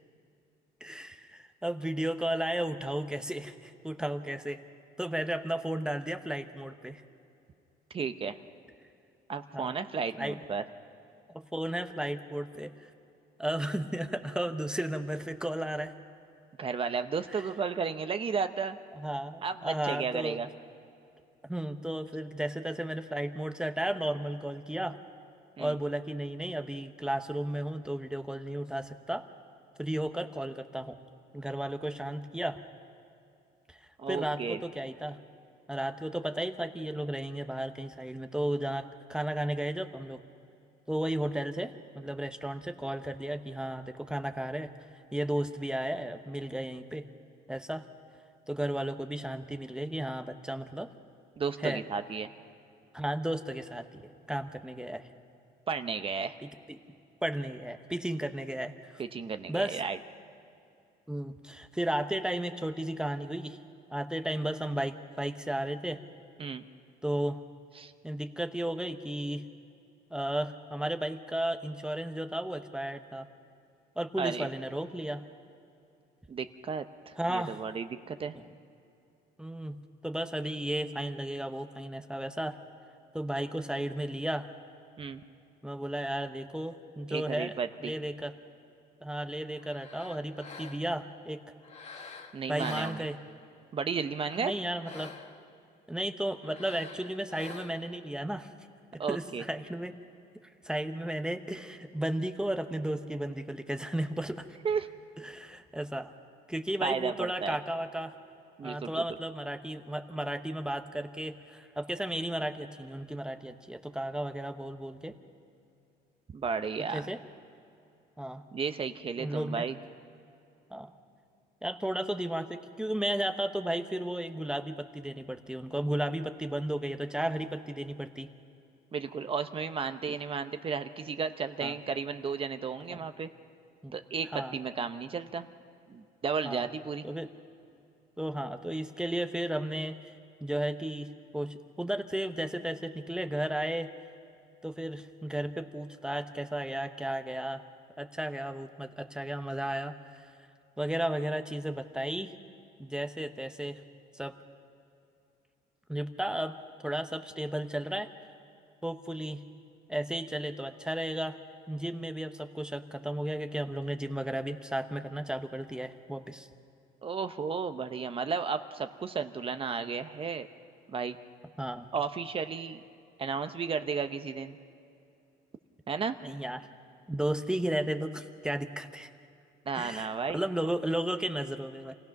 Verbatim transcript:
अब video call आया, उठाऊं कैसे? उठाऊं कैसे? तो मैंने अपना फोन डाल दिया फ्लाइट मोड पे। ठीक है। अब हाँ, फोन है फ्लाइट मोड फ्लाइट, पर। अब फोन है फ्लाइट मोड पे। अब अब दूसरे नंबर पे कॉल आ रहा है। घर वाले अब दोस्तों को कॉल करेंगे, लगी रहता। हाँ अब बच्चे हाँ, क्या तो करेगा? हम्म तो फिर जैसे तैसे मैंने फ्लाइट मोड से हटाया, नॉर्मल कॉल किया और हम्म। बोला कि नहीं नहीं, अभी क्लासरूम में हूँ तो वीडियो कॉल नहीं उठा सकता, फ्री होकर कॉल करता हूँ। घर वालों को शांत किया। फिर रात ओके। को तो क्या ही था, रात को तो पता ही था कि ये लोग रहेंगे बाहर कहीं साइड में, तो जहाँ खाना खाने गए जब हम लोग, तो वही होटल से, मतलब रेस्टोरेंट से कॉल कर लिया कि हाँ देखो खाना खा रहे हैं, ये दोस्त भी आया है, मिल गए यहीं पे, ऐसा। तो घर वालों को भी शांति मिल गई कि हाँ बच्चा मतलब दोस्तों है। के साथ ही है। हाँ दोस्तों के साथ ही है, काम करने गया है। पढ़ने गया है। पी, पी, पढ़ने गया है, पिचिंग करने गया है। पिचिंग करने गया है, बस। राइट। हम्म, फिर आते टाइम एक छोटी सी कहानी हुई। आते टाइम बस हम बाइक बाइक से आ रहे थे, हम्म। तो दिक्कत ये हो गई कि अ, हमारे बाइक का इंश्योरेंस जो था वो एक्सपायर्ड था, और पुलिस अरे वाले ने रोक लिया। दिक्कत, ये तो हाँ। बड़ी दिक्कत है। हम्म, तो बस अभी ये फाइन लगेगा, वो फाइन, ऐसा वैसा। तो बाइक को साइड में लिया। हम्म। मैं बोला यार देखो जो एक है, हरी पत्ती। ले देकर, हाँ ले देकर हटाओ, हरी पत्ती दिया एक। नहीं भाई माने मान वो, गए। बड़ी जल्दी मान गए। नहीं यार मतलब, नहीं तो मतलब एक्चुअली में साइड में मैंने नहीं लिया ना। ओके। साइड में, साइड में मैंने बंदी को और अपने दोस्त की बंदी को लेकर जाने बोला। ऐसा, क्योंकि भाई वो फायदा थोड़ा पड़ता है। काका वाका, हाँ बिल्कुल थोड़ा बिल्कुल। मतलब मराठी म- मराठी में बात करके। अब कैसा, मेरी मराठी अच्छी नहीं, उनकी मराठी अच्छी है, तो काका वगैरह बोल बोल के बढ़िया। अच्छे से, हाँ ये सही खेले उन तुम लोग ने, भाई। हाँ यार थोड़ा सा दिमाग से, क्योंकि मैं जाता तो भाई फिर वो एक गुलाबी पत्ती देनी पड़ती है उनको, अब गुलाबी पत्ती बंद हो गई है तो चार हरी पत्ती देनी पड़ती। बिल्कुल, और उसमें भी मानते या नहीं मानते, फिर हर किसी का चलते हैं, हाँ करीबन दो जने तो होंगे हाँ वहां पे। तो एक पत्ती में हाँ काम नहीं चलता, डबल जाती हाँ, पूरी। तो फिर, तो हाँ तो इसके लिए फिर हमने जो है कि कोश उधर से जैसे तैसे निकले, घर आए। तो फिर घर पे पूछताछ, कैसा गया क्या गया, अच्छा गया बहुत मत, अच्छा गया, मज़ा आया वगैरह वगैरह चीज़ें बताई। जैसे तैसे सब निपटा। अब थोड़ा सब स्टेबल चल रहा है, होपफुली ऐसे ही चले तो अच्छा रहेगा। जिम में भी अब सब कुछ ख़त्म हो गया, क्योंकि हम लोग ने जिम वगैरह भी साथ में करना चालू कर दिया है वापस। ओहो बढ़िया, मतलब अब सब कुछ संतुलन आ गया है भाई। हाँ। ऑफिशियली अनाउंस भी कर देगा किसी दिन, है ना? नहीं यार, दोस्ती की रहते तो क्या दिक्कत है? ना ना भाई। मतलब लोगों लोगों के नज़रों में भाई।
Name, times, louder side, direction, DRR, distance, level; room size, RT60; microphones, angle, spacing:
voice 1, 0.8-4.6 5.0-7.0 9.5-9.7 10.2-10.4 11.3-12.9 13.4-15.9 17.3-17.4 19.0-20.4 21.4-25.0 25.6-29.2 29.8-31.0 31.3-32.6 33.7-35.2 35.7-40.2 40.9-44.7 45.1-47.1 47.5-47.8 48.5-50.9 51.6-51.8 52.9-54.0 54.3-55.1 56.4-56.8 57.2-58.9 59.5-59.8 61.1-63.6 63.9-66.0 67.0-67.4 68.0-69.4 70.1-73.3 74.0-75.2 77.2-77.6 79.4-79.8 80.0-82.6 83.1-84.5 85.6-87.6 87.8-88.3 89.0-91.4 92.5-93.2 94.4-95.1 95.9-98.5 98.9-99.9 100.6-104.4 105.2-106.1 106.5-108.1 108.6-115.1 116.9-117.2 118.2-118.4 119.2-119.7 120.7-120.9 121.6-128.3 131.6-131.7 132.9-133.0 133.8-133.9 134.3-134.6 136.4-136.7 137.0-137.3 138.2-140.0 140.4-143.9 144.6-147.6 148.0-150.3 150.8-152.3 152.8-153.8 154.1-154.3 155.9-156.6 156.8-158.1 158.8-159.4 159.9-161.4 161.7-166.5 171.6-171.9 176.2-176.7 177.1-179.1 179.7-181.9, right 1 dB, 5° right, 7 dB, 0.9 m, -34 dB
voice 2, 7.9-8.4 9.3-10.6 16.6-18.8 19.4-20.5 25.6-25.7 34.0-34.6 51.4-52.3 55.7-56.4 59.0-60.0 66.4-66.6 67.8-67.9 74.2-74.5 76.3-78.3 85.0-85.2 87.1-87.9 92.3-93.1 93.7-94.5 99.0-99.4 104.6-104.9 106.8-107.6 108.6-109.0 116.3-117.1 118.5-119.8 128.9-133.3 133.9-135.5 135.9-137.0 167.0-170.5 170.9-171.2 171.9-172.8 173.2-174.6 175.9-176.2 179.7-180.4, right 5 dB, 35° right, 10 dB, 0.7 m, -33 dB
sound 1, 89.6-91.1 91.6-93.5 94.0-95.5 96.4-98.0, left 4 dB, 40° left, 1.4 m, -47 dB
27.5 x 16.5 x 5.9 m, 2.6 s
cardioid pair, 110°, 17 cm